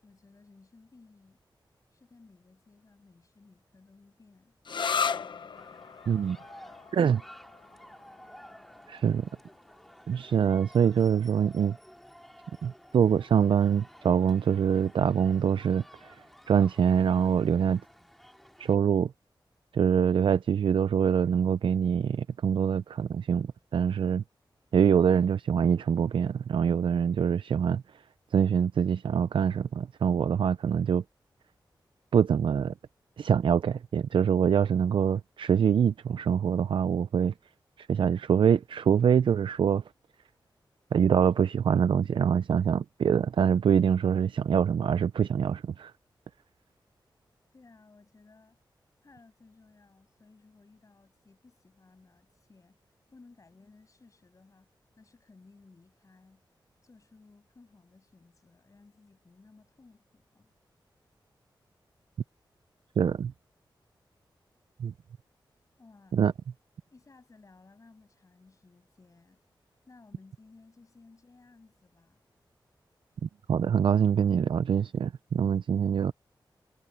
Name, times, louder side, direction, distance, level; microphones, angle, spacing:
voice 1, 0.0-1.4 1.9-4.6 47.5-48.6 49.0-52.8 53.1-54.7 55.0-56.4 56.8-60.5 65.8-66.2 66.9-69.4 69.9-72.2, left 3 dB, 40° left, 7.7 m, -58 dB
sound 1, 4.6-12.0, left 6 dB, 70° left, 0.9 m, -37 dB
sound 2, 5.6-18.8, equal, ahead, 2.5 m, -53 dB
voice 2, 6.1-6.4 6.9-7.2 8.9-9.3 10.1-11.8 12.6-16.1 16.5-17.8 18.6-19.1 19.7-24.2 24.7-27.8 28.3-31.0 32.1-32.7 33.2-37.3 37.8-39.8 40.9-45.9 63.0-63.3 64.8-64.9 66.1-66.3 73.2-76.1, right 7 dB, 85° right, 0.4 m, -24 dB
wide cardioid pair, 105°, 8 cm